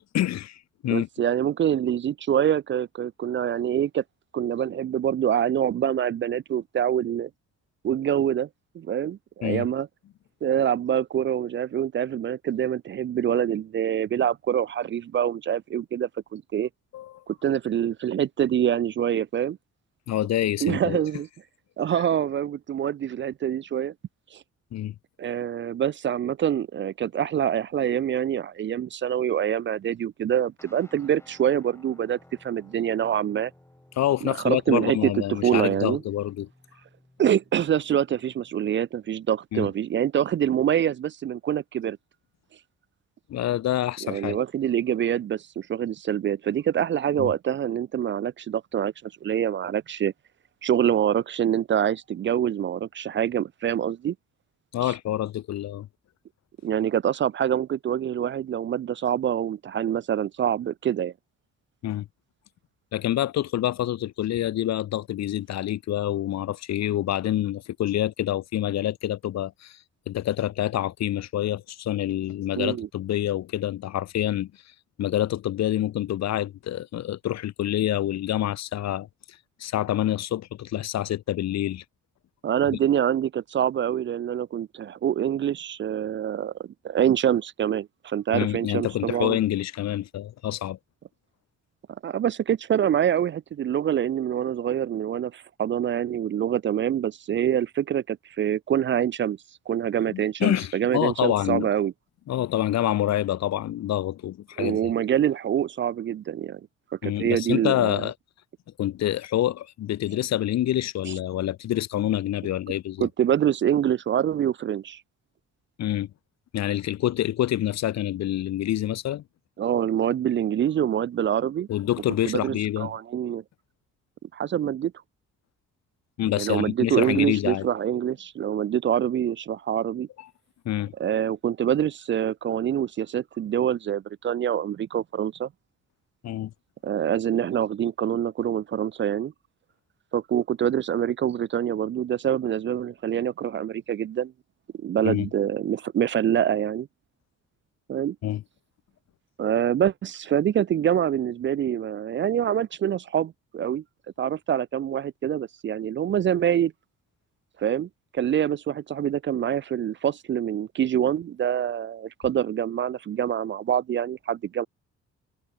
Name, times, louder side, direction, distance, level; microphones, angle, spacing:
voice 1, 0.1-1.1 9.4-9.7 15.2-15.3 16.9-17.1 20.1-21.0 24.7-24.9 34.0-36.5 39.5-39.7 43.3-44.4 47.2-47.3 54.7-55.9 61.8-62.1 62.9-69.8 70.1-74.5 75.0-79.1 79.6-81.8 82.7-82.8 88.3-90.8 100.1-101.7 102.3-104.9 107.0-108.1 108.8-113.1 115.8-116.1 116.5-119.2 121.7-122.9 126.2-127.7 130.6-130.9 136.2-136.5 145.0-145.3 148.2-148.4, left 12 dB, 60° left, 0.8 m, -27 dB
voice 2, 0.9-4.0 4.3-7.3 7.8-8.5 8.7-9.9 10.4-16.7 17.3-19.6 20.6-21.3 21.8-23.9 24.3-24.4 25.2-33.5 34.2-36.0 37.2-42.0 44.0-50.1 50.6-54.1 54.8-54.9 56.6-61.1 72.6-72.9 82.4-89.4 92.0-99.4 99.7-101.9 104.6-106.6 107.0-108.1 111.1-111.2 113.0-115.0 119.6-121.7 122.3-123.4 124.3-124.9 126.4-130.1 131.0-135.5 136.8-139.3 140.1-144.3 144.8-146.9 147.9-148.2 149.4-153.8 154.2-156.7 157.6-164.7, right 10 dB, 40° right, 0.4 m, -25 dB
Guitar, 30.6-38.7, left 1 dB, 10° left, 3.2 m, -57 dB
cardioid pair, 90°, 30 cm